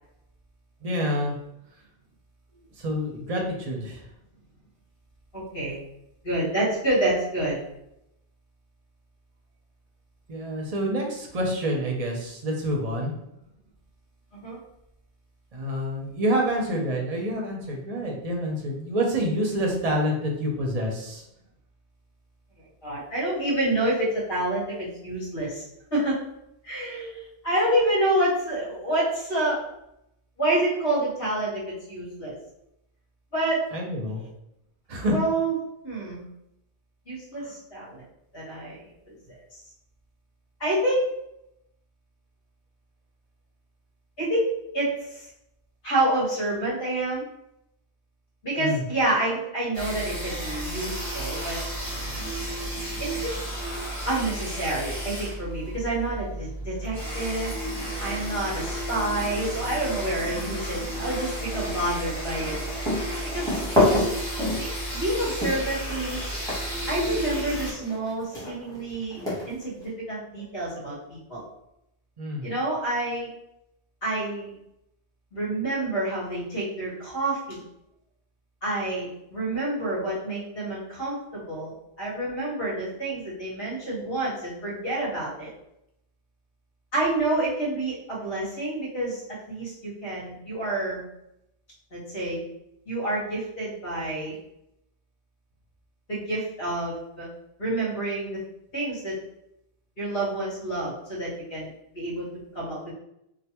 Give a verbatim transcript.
Yeah. So gratitude. Okay, good. That's good. That's good. Yeah. So next question, I guess. Let's move on. Hmm. Uh, you have answered, right? Uh, you have answered, right? You have answered. What's a useless talent that you possess? Oh my God. I don't even know if it's a talent, if it's useless. I don't even know what's uh, what's uh, why is it called a talent if it's useless? But I don't know. well, hmm, useless talent that I possess. I think I think it's how observant I am. Because Mm. yeah, I I know that it can be useful, but it's just unnecessary. I think for me because I'm not a de- detective, I'm not a spy, so I don't know where I use it. I'll just become bothered by it because be- being observant means I remember the small, seemingly insignificant details about people. You Mm. know, I I remember how they take their coffee. I remember what makes them uncomfortable. I remember the things that they mentioned once and forget about it. I know it can be a blessing because at least you can, you are, let's say, you are gifted by the gift of remembering the things that your loved ones love so that you can be able to come up with.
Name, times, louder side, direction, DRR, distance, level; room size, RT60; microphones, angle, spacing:
voice 1, 0.8-1.4 2.8-4.1 10.3-13.1 15.5-21.2 33.7-34.2 34.9-35.2 37.4-37.5 48.6-48.8 72.2-72.5, equal, 45° right, 0 dB, 0.6 m, -27 dB
voice 2, 5.3-5.8 6.2-7.6 14.4-14.6 22.8-25.6 25.9-26.2 26.6-29.6 30.4-32.3 33.3-33.6 35.0-35.6 35.8-36.2 37.1-38.0 38.3-38.8 40.6-41.1 44.2-44.5 44.7-45.3 45.8-47.2 48.4-51.6 53.0-53.3 54.1-57.5 58.0-62.6 63.3-64.0 64.6-66.2 66.9-71.5 72.4-73.3 74.0-74.5 75.3-77.6 78.6-85.5 86.9-89.2 89.5-91.0 91.9-92.4 92.9-94.4 96.1-97.3 97.6-98.4 98.7-99.2 100.0-102.3 102.5-102.9, right 1 dB, 60° left, -7 dB, 1.7 m, -28 dB
sound 1, 49.7-67.7, right 1 dB, 40° left, 1.8 m, -32 dB
sound 2, 57.9-58.3 58.7-69.9, left 1 dB, 5° left, 1.0 m, -30 dB
3.2 x 2.2 x 2.9 m, 0.83 s
omnidirectional pair, 1.1 m